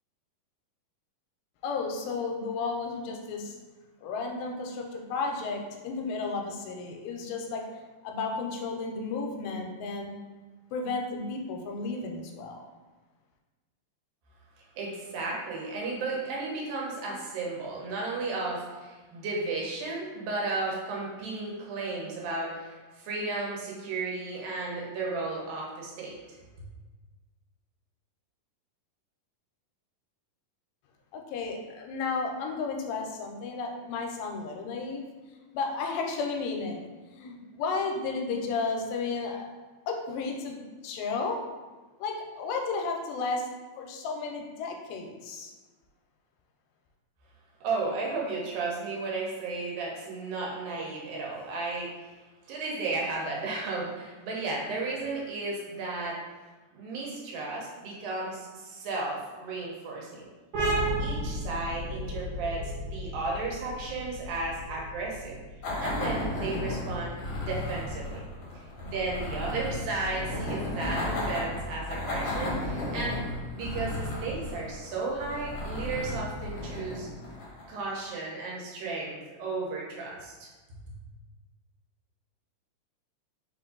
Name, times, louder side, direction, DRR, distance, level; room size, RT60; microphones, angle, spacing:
voice 1, 1.6-3.6 4.0-7.6 8.0-10.1 10.7-12.6 31.1-35.0 35.5-36.8 37.1-39.5 39.9-41.4 42.0-43.5 43.8-45.5, left 4 dB, 85° left, 2 dB, 2.3 m, -33 dB
voice 2, 14.8-26.4 47.6-52.1 52.5-56.2 56.7-60.3 61.0-65.4 65.8-68.2 68.8-73.3 73.5-77.1 77.7-80.5, right 3 dB, 90° right, -3 dB, 2.7 m, -34 dB
sound 1, 60.5-67.8, right 1 dB, 70° right, 1.7 m, -34 dB
sound 2, 65.6-77.8, left 1 dB, 65° left, 1.2 m, -34 dB
5.4 x 2.6 x 3.7 m, 1.2 s
omnidirectional pair, 4.0 m